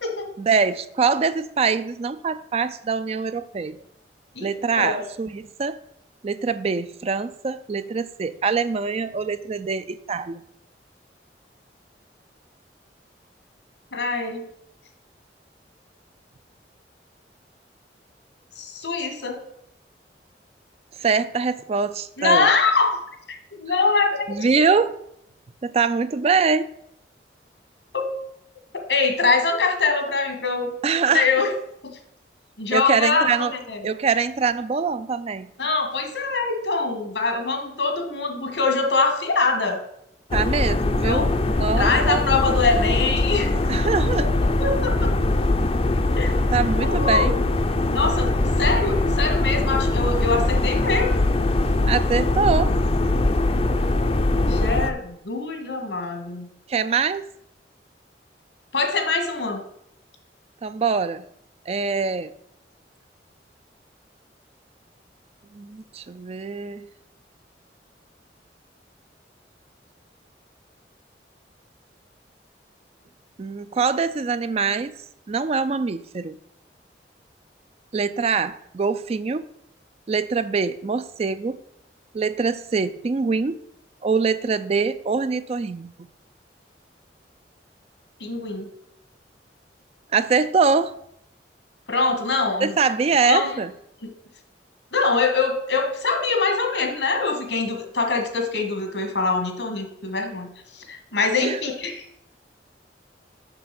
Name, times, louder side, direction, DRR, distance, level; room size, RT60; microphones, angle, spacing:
voice 1, 0.4-3.8 4.4-5.8 6.2-10.4 21.0-22.5 24.3-24.9 25.6-26.7 30.8-31.3 32.7-33.5 33.8-35.5 40.3-41.3 41.6-42.2 43.7-44.3 46.5-47.3 51.9-52.7 56.7-57.2 60.6-61.2 61.7-62.3 65.5-66.9 73.4-74.9 75.3-76.4 77.9-79.5 80.1-81.6 82.1-83.6 84.0-85.9 90.1-90.9 92.6-93.7 101.4-101.6, right 5 dB, 35° right, 14 dB, 0.4 m, -23 dB
voice 2, 13.9-14.5 18.6-19.4 22.2-23.0 23.3-24.4 27.9-28.1 28.9-30.7 31.1-31.5 31.8-31.9 32.6-33.8 35.6-39.8 41.0-41.3 41.8-43.7 44.6-45.0 46.2-46.3 46.8-47.3 47.9-51.1 54.4-56.5 58.7-59.6 88.2-88.6 91.9-92.7 93.2-93.6 94.0-94.1 94.9-102.0, left 4 dB, 85° left, 4 dB, 1.8 m, -23 dB
sound 1, 40.3-54.9, left 2 dB, 35° left, 0.5 m, -22 dB
6.9 x 6.4 x 5.9 m, 0.76 s
head